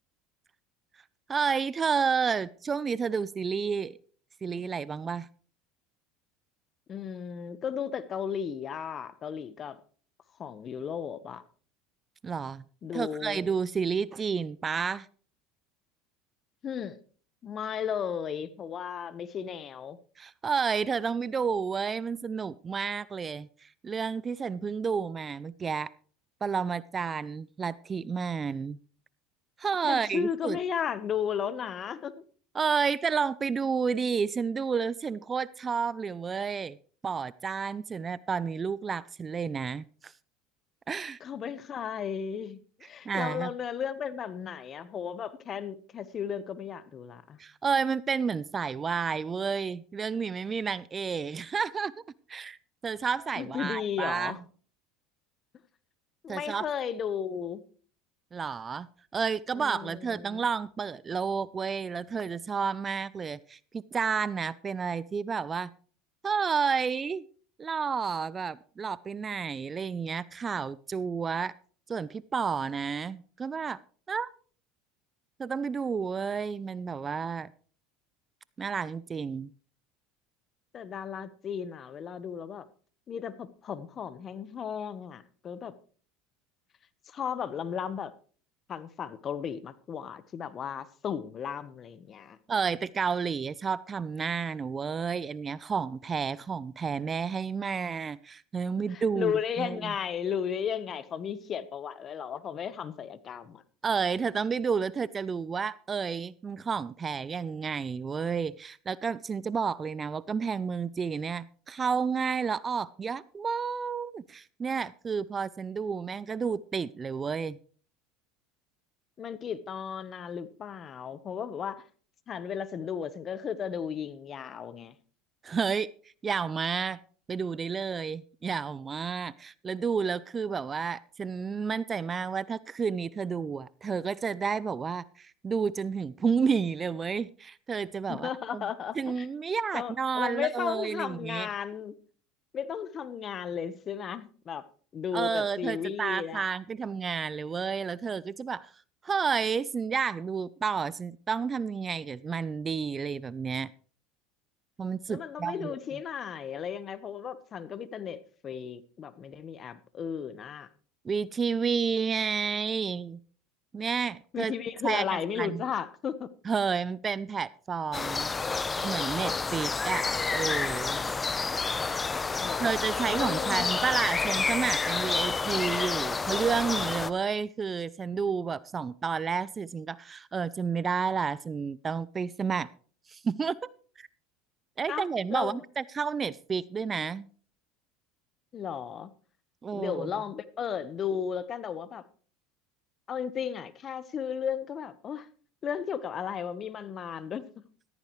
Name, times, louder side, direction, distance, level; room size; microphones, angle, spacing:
voice 1, 1.3-4.0 4.4-5.3 12.2-12.6 12.9-15.1 20.2-25.9 26.4-28.8 29.6-30.6 32.5-36.8 37.0-40.1 40.9-41.2 43.1-43.5 47.4-51.9 52.3-52.6 52.8-54.4 56.3-56.7 58.3-58.9 59.1-65.7 66.2-67.3 67.6-71.5 71.9-73.8 74.1-74.3 75.4-77.5 78.6-79.5 92.5-99.3 99.6-99.9 103.8-117.6 125.4-125.9 126.2-127.0 127.3-138.7 139.0-141.5 145.1-148.7 149.0-153.7 154.8-155.7 161.0-163.2 163.7-164.5 164.8-165.6 166.5-168.3 168.8-171.0 172.6-182.7 183.1-183.7 184.0-184.1 184.8-187.3 189.6-190.1, right 6 dB, 25° right, 0.5 m, -31 dB
voice 2, 6.9-9.8 10.4-11.4 12.8-13.4 16.6-17.0 17.4-20.0 29.8-32.1 41.2-47.4 53.4-54.4 56.2-57.6 59.5-60.4 80.7-82.7 83.1-85.7 87.1-88.1 88.7-92.4 98.9-103.6 119.2-121.8 122.3-124.9 138.1-139.3 139.7-141.9 142.5-144.7 144.9-146.4 155.1-160.7 164.3-166.3 172.4-172.8 173.1-173.7 184.9-185.6 188.5-189.1 189.7-192.0 193.1-195.3 195.6-197.5, left 8 dB, 40° left, 1.2 m, -35 dB
sound 1, 167.9-177.1, left 4 dB, 20° left, 0.8 m, -29 dB
14.5 x 14.0 x 3.2 m
supercardioid pair, 95°, 0 cm